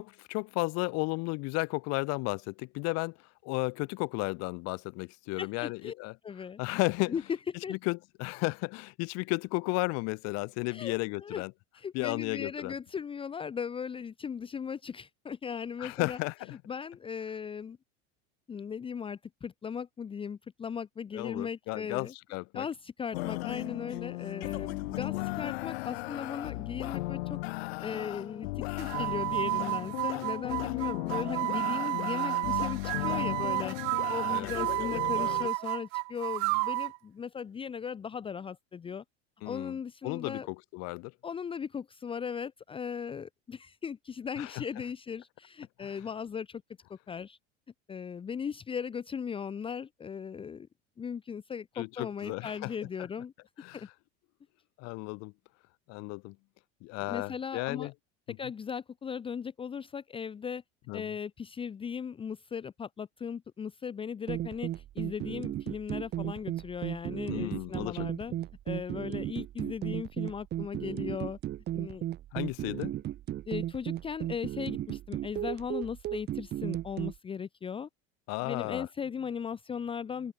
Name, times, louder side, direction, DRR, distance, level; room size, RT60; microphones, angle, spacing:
voice 1, 0.0-3.2 3.4-6.1 6.6-7.2 7.7-11.5 11.9-12.7 15.8-16.6 21.1-22.7 34.3-34.6 39.4-39.8 40.0-41.1 44.4-44.6 45.8-45.9 51.8-52.7 53.6-53.8 54.8-55.3 55.9-56.3 56.8-57.9 58.3-58.4 60.9-61.1 67.3-68.1 72.3-72.9 78.3-78.9, left 27 dB, 55° left, 1.4 m, -34 dB
voice 2, 5.4-5.9 6.2-6.6 7.1-7.2 7.6-7.8 10.7-11.4 11.7-16.2 16.7-17.8 18.5-22.1 22.5-27.4 27.8-33.8 34.1-39.0 39.4-40.5 41.2-46.6 46.9-47.4 47.9-50.7 51.0-53.3 53.7-53.9 57.1-57.9 58.4-60.6 60.9-68.3 68.7-71.4 71.7-72.0 73.5-77.9 78.4-80.3, left 7 dB, 15° left, 0.9 m, -38 dB
sound 1, 23.1-35.5, left 21 dB, 85° left, 1.3 m, -36 dB
sound 2, 28.8-37.0, right 32 dB, 60° right, 1.4 m, -31 dB
sound 3, 64.3-77.2, right 13 dB, 35° right, 1.2 m, -35 dB
open air
supercardioid pair, 145°, 30 cm